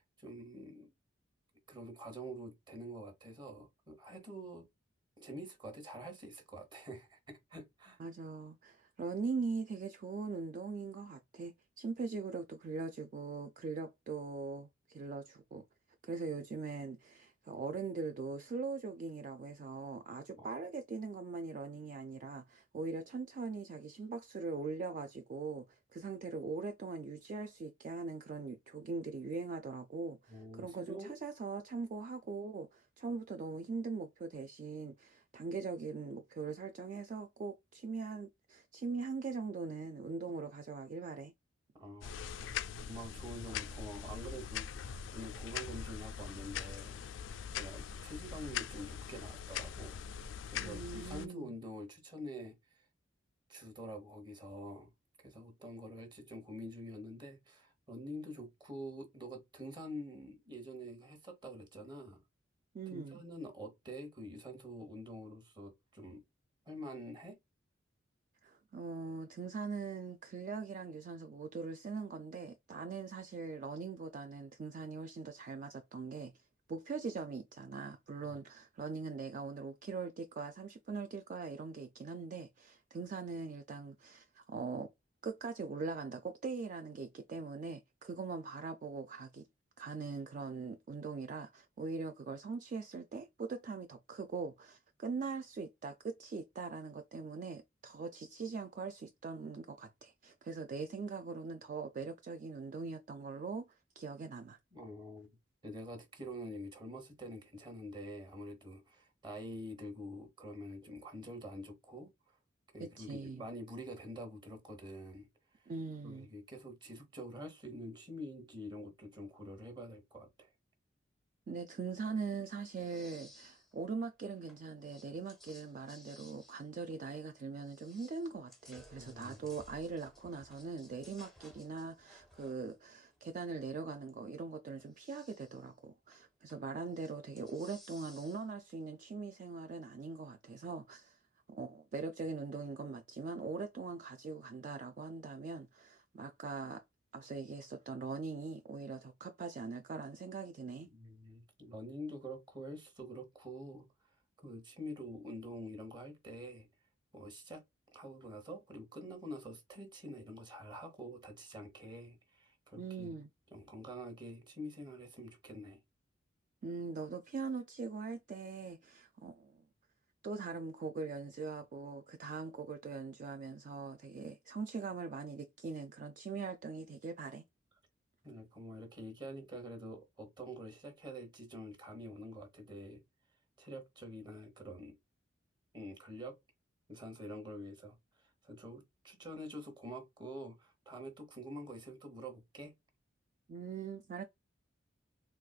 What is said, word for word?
좀 그런 과정으로 되는 것 같아서 그 해도 재미있을 것 같아. 잘 할 수 있을 것 같아. 맞아. 러닝이 되게 좋은 운동인 것 같아. 심폐지구력도 길러주고 근력도 길러주고. 그래서 요즘엔 그 어른들도 슬로우 조깅이라고 해서 아주 어, 빠르게 뛰는 것만이 러닝이 아니라 오히려 천천히 자기 심박수를 올려가지고 그 상태를 오랫동안 유지할 수 있게 하는 그런 유- 조깅들이 유행하더라고. 오, 그런 거 좀 슬로우, 찾아서 참고하고 처음부터 너무 힘든 목표 대신 단계적인 목표를 설정해서 꼭 취미 한, 취미 한 개 정도는 운동으로 가져가길 바래. 어, 고마워. 좋은 정보 고마워. 안 그래도 오늘 건강검진하고 왔는데 내가 체지방률이 좀 높게 나왔더라고. 그래서 유산소 음, 운동을 추천해 주더라고, 거기서. 그래서 어떤 거를 할지 좀 고민 중이었는데, 러닝도 좋고, 너가 등산 예전에 했었다 그랬잖아. 음. 등산은 어때? 그 유산소 운동으로서 좀 할만해? 어, 등산은 근력이랑 유산소 모두를 쓰는 건데 나는 사실 러닝보다는 등산이 훨씬 더 잘 맞았던 게 목표 지점이 있잖아. 물론 러닝은 내가 오늘 오 킬로미터를 뛸 거야, 삼십 분을 뛸 거야 이런 게 있긴 한데 등산은 일단 어, 끝까지 올라간다. 꼭대기라는 게 있기 때문에 그것만 바라보고 가기, 가는 그런 운동이라 오히려 그걸 성취했을 때 뿌듯함이 더 크고 끝날 수 있다, 끝이 있다라는 것 때문에 더 지치지 않고 할 수 있던 것 같아. 그래서 내 생각으로는 더 매력적인 운동이었던 걸로 기억에 남아. 어, 근데 내가 듣기로는 이게 젊었을 때는 괜찮은데, 아무래도 나이 들고 그러면 좀 관절도 안 좋고, 그 우리 그치. 많이 무리가 된다고 들었거든. 그럼 음. 이게 계속 지속적으로 할 수 있는 취미인지 이런 것도 좀 고려를 해봐야 될 것 같아. 근데 등산은 사실 오르막길은 괜찮은데 내리막길은 말한 대로 관절이 나이가 들면은 좀 힘든 것 같아. 그래서 음, 나도 아이를 낳고 나서는 내리막길이나 그 계단을 내려가는 거 이런 것들을 좀 피하게 되더라고. 그래서 말한 대로 되게 오랫동안 롱런할 수 있는 취미 생활은 아닌 것 같아서 어, 매력적인 운동인 건 맞지만 오랫동안 가지고 간다라고 한다면 아까 앞서 얘기했었던 러닝이 오히려 적합하지 않을까라는 생각이 드네. 음, 러닝도 그렇고 헬스도 그렇고 그 취미로 운동 이런 거 할 때 뭐 시작하고 나서 그리고 끝나고 나서 스트레칭이나 이런 거 잘 하고 다치지 않게 그렇게 음. 좀 건강하게 취미 생활 했으면 좋겠네. 음, 너도 피아노 치고 할 때, 어, 또 다른 곡을 연주하고 그 다음 곡을 또 연주하면서 되게 성취감을 많이 느끼는 그런 취미 활동이 되길 바래. 그러니까 뭐 이렇게 얘기하니까 그래도 어떤 걸 시작해야 될지 좀 감이 오는 것 같아. 내 체력적이나 그런 음, 근력, 유산소 이런 걸 위해서. 그래서 좀 추천해줘서 고맙고 다음에 또 궁금한 거 있으면 또 물어볼게. 음, 알았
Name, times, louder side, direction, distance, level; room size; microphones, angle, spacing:
voice 1, 0.2-0.9 1.7-4.7 5.2-8.0 20.4-20.5 30.3-31.1 41.8-42.6 42.9-47.0 47.5-50.0 50.5-52.6 53.5-54.9 55.2-62.2 62.9-66.2 66.7-67.4 78.2-78.4 104.7-105.3 105.6-112.1 112.7-115.3 116.0-120.5 128.9-129.5 150.9-153.9 154.4-156.7 157.1-157.6 157.9-163.2 163.5-165.8 178.2-183.0 183.6-185.0 185.7-186.3 186.9-188.0 188.4-192.7, equal, 25° right, 0.9 m, -47 dB
voice 2, 8.0-15.6 16.0-41.3 50.6-51.5 62.7-63.2 68.4-76.3 76.7-84.9 85.2-89.5 89.8-104.6 112.8-113.4 115.7-116.3 121.5-141.2 141.5-146.8 147.1-150.9 162.8-163.3 166.6-169.6 170.2-177.4 193.5-194.2, right 4 dB, 40° right, 0.3 m, -41 dB
sound 1, 42.0-51.3, left 8 dB, 65° left, 0.3 m, -42 dB
sound 2, 122.7-123.8 124.0-127.3 127.6-134.1 134.7-135.7 136.1-136.6 136.9-138.8, left 1 dB, ahead, 0.6 m, -60 dB
4.1 x 2.3 x 2.2 m
head